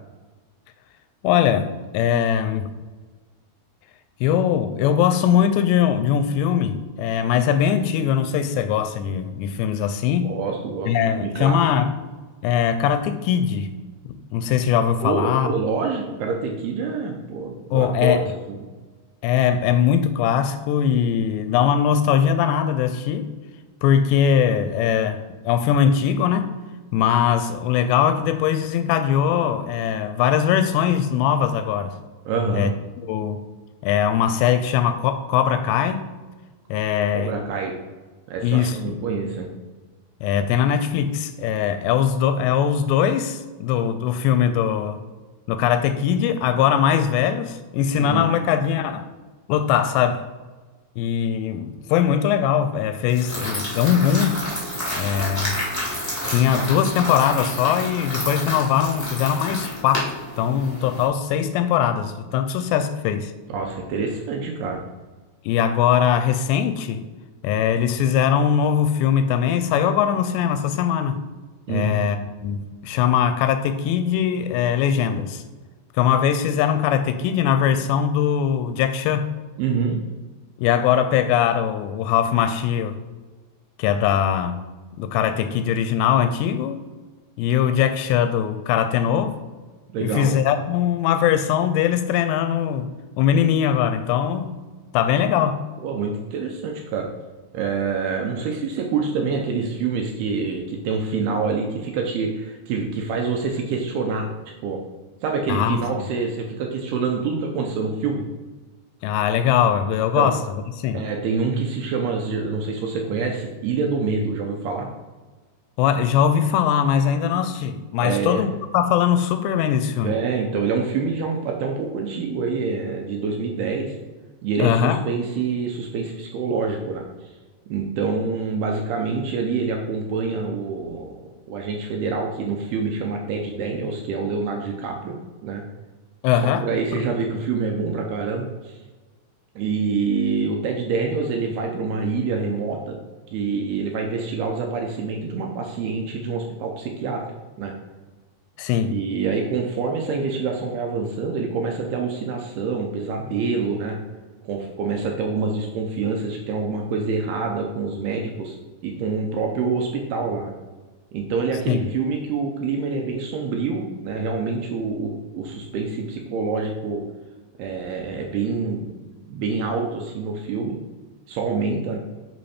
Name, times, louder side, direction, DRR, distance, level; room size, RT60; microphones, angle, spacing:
voice 1, 1.2-2.7 4.2-10.3 10.8-11.9 12.4-13.7 14.1-15.5 17.7-18.2 19.2-23.3 23.8-26.5 26.9-32.0 32.5-32.7 33.0-33.4 33.8-36.1 36.7-37.4 38.4-39.0 40.2-45.0 45.5-49.1 49.5-50.2 51.0-54.5 55.0-55.6 56.2-63.3 65.5-67.0 67.4-71.2 71.7-75.4 75.9-79.4 80.6-83.0 83.8-84.6 84.9-86.8 87.4-89.4 90.0-92.9 93.2-94.6 94.9-95.7 105.5-106.1 109.0-111.0 115.8-120.1 124.6-125.0 136.2-136.7 148.6-149.0 161.7-161.9, left 9 dB, 85° left, 10 dB, 2.7 m, -21 dB
voice 2, 10.2-11.6 15.0-18.6 32.3-32.7 37.1-37.7 38.3-39.5 48.0-48.3 63.5-64.8 71.7-71.9 79.6-80.0 89.9-90.3 95.8-97.1 97.5-104.8 105.2-108.3 110.2-110.3 110.9-114.9 118.0-118.4 120.0-123.9 124.4-127.0 127.7-131.2 131.5-135.1 135.4-135.6 136.3-138.8 139.6-143.0 143.3-147.2 147.6-147.7 148.9-154.0 154.4-158.6 158.8-160.6 161.1-167.0 167.6-170.8 171.3-172.0, right 4 dB, 75° right, 2 dB, 2.4 m, -26 dB
sound 1, 53.1-61.0, left 1 dB, 5° left, 1.2 m, -30 dB
9.6 x 5.3 x 4.3 m, 1.3 s
omnidirectional pair, 5.2 m